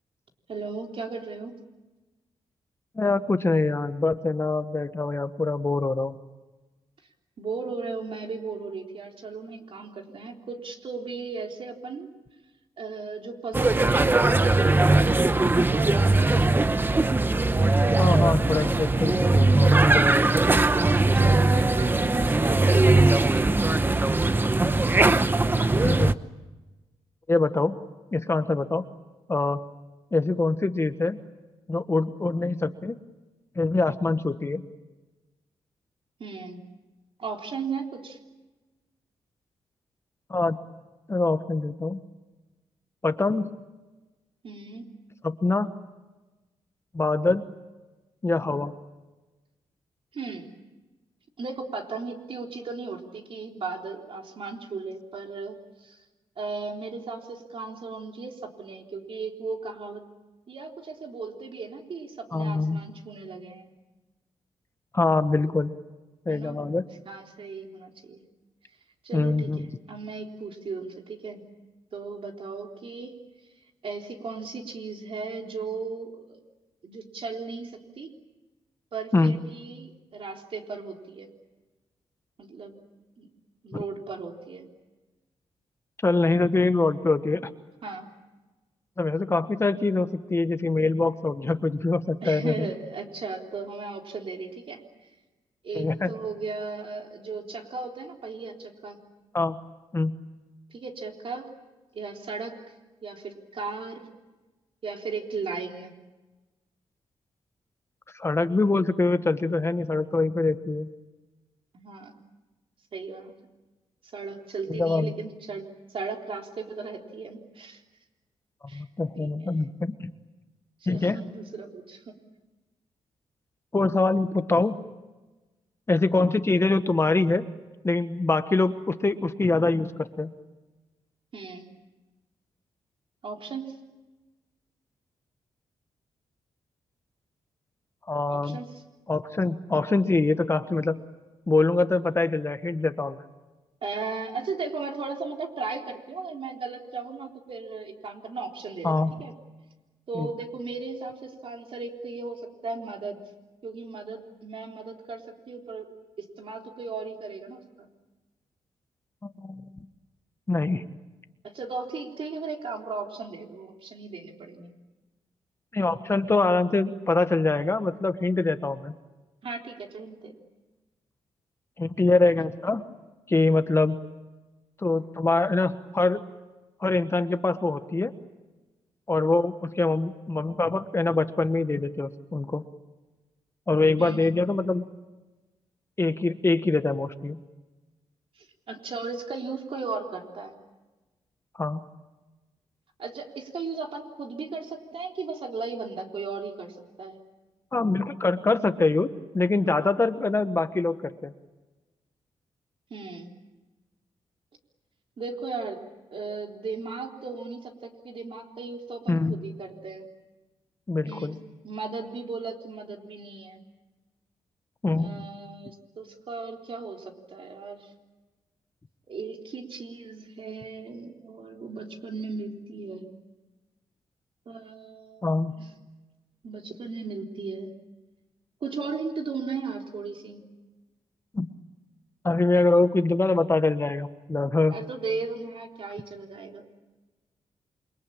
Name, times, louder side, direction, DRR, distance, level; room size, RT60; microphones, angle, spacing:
voice 1, 0.5-1.6 7.4-12.1 12.8-16.8 21.1-24.4 36.2-36.6 37.2-38.2 44.4-44.9 50.1-50.5 51.4-56.0 56.4-60.0 60.5-63.7 66.3-66.6 67.1-68.2 69.0-71.4 71.9-73.1 73.8-76.4 76.8-78.1 78.9-81.3 82.4-82.8 83.2-83.3 83.6-84.7 87.8-88.1 90.8-90.9 92.2-94.8 95.6-99.0 100.7-101.5 101.9-102.6 103.0-104.1 104.8-105.9 111.7-112.1 112.9-113.4 114.1-117.8 118.7-118.9 119.2-119.5 120.8-122.1 131.3-131.7 133.2-133.8 138.3-138.6 143.8-149.3 150.1-153.2 153.6-157.9 161.4-164.7 169.4-170.4 184.0-184.3 188.4-190.5 193.0-197.2 202.9-203.3 205.2-205.8 206.1-210.1 211.0-211.3 211.6-213.6 215.0-217.9 219.1-223.1 224.5-225.7 226.4-227.7 228.6-230.4 234.7-236.6, right 4 dB, 55° right, 2 dB, 3.8 m, -36 dB
voice 2, 2.9-6.2 18.0-20.2 25.8-26.1 27.3-27.7 28.1-28.8 29.3-29.6 30.1-31.2 31.7-33.0 33.5-34.6 40.3-40.6 41.1-42.0 43.0-43.5 45.2-45.7 46.9-47.4 48.2-48.7 62.3-62.8 64.9-65.7 66.3-66.9 69.1-69.7 79.1-79.4 83.7-83.8 86.0-87.5 89.0-92.7 95.7-96.1 99.3-99.6 99.9-100.2 108.1-110.9 114.7-115.1 118.7-120.1 120.9-121.2 123.7-124.8 125.9-127.5 127.8-130.3 138.1-138.6 139.1-141.0 141.5-143.2 148.8-149.1 150.1-150.3 159.2-159.7 160.5-160.8 165.7-168.9 171.8-172.8 173.3-174.0 174.8-176.2 176.8-178.1 179.1-182.6 183.7-184.8 186.0-187.4 191.6-191.8 197.7-199.1 199.3-201.3 209.1-209.4 210.9-211.4 214.8-215.2 225.2-225.6 231.3-231.5 232.2-234.7, left 3 dB, 25° left, 10 dB, 1.3 m, -24 dB
sound 1, 13.5-26.1, right 2 dB, 20° right, 0.9 m, -20 dB
28.5 x 23.5 x 8.7 m, 1.1 s
cardioid pair, 105°, 11 cm